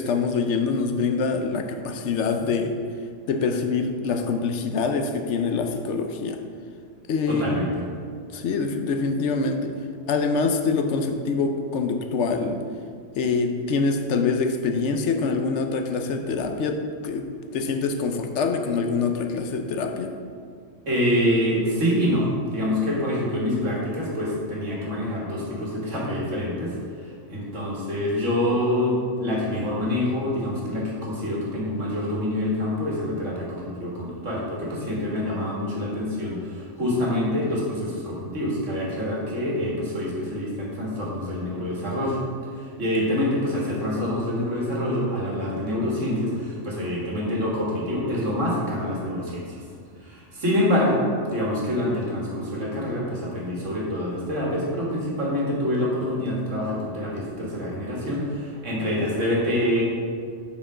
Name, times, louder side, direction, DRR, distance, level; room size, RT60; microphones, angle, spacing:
voice 1, 0.0-2.7 3.3-6.4 7.1-7.6 8.3-9.7 10.1-12.6 13.1-20.1, left 4 dB, 70° left, 5 dB, 0.9 m, -25 dB
voice 2, 7.3-7.9 20.9-26.7 27.0-42.2 42.5-49.6 50.0-51.0 51.3-59.8, left 1 dB, 75° right, -4 dB, 2.1 m, -26 dB
7.3 x 5.3 x 4.9 m, 2.2 s
omnidirectional pair, 1.3 m